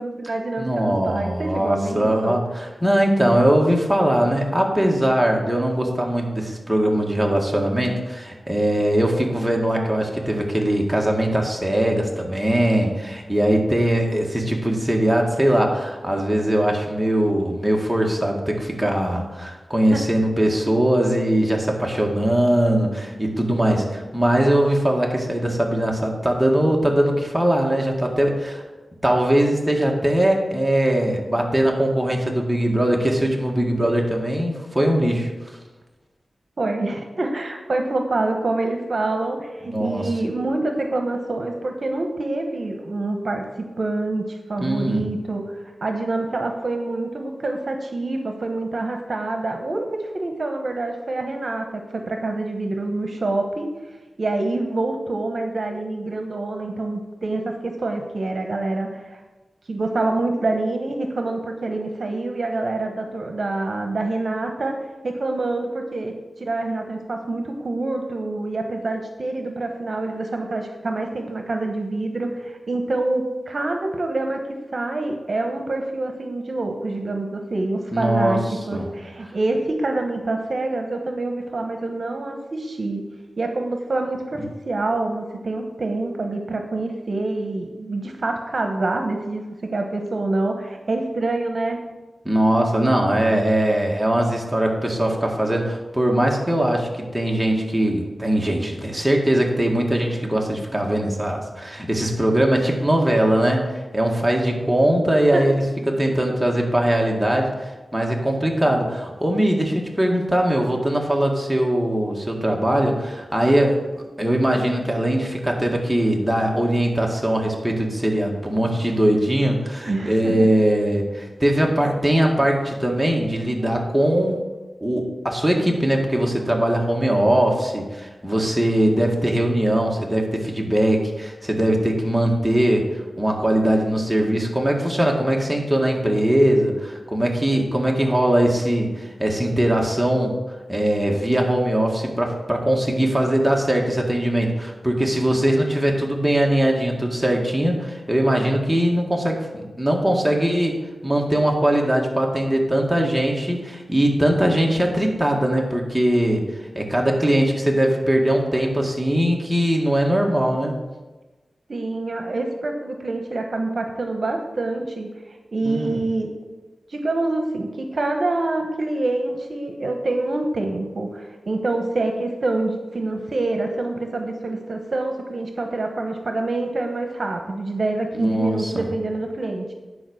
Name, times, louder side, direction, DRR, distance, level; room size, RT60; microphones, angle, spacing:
voice 1, 0.0-2.4 19.9-20.0 36.6-45.5 45.8-53.7 54.2-59.2 59.7-64.8 65.0-66.1 66.4-74.4 74.7-78.4 78.7-83.0 83.4-91.8 119.9-120.5 161.7-166.3 166.9-179.6, right 2 dB, 60° right, 4 dB, 1.0 m, -26 dB
voice 2, 0.6-28.6 29.0-35.3 39.7-40.1 44.6-45.1 77.9-78.9 92.3-113.8 114.2-124.4 124.8-132.8 133.2-140.4 140.7-156.4 156.7-160.8 165.7-166.0 178.1-178.8, right 1 dB, 5° right, -1 dB, 1.8 m, -21 dB
10.0 x 4.8 x 6.3 m, 1.2 s
wide cardioid pair, 80°, 0 cm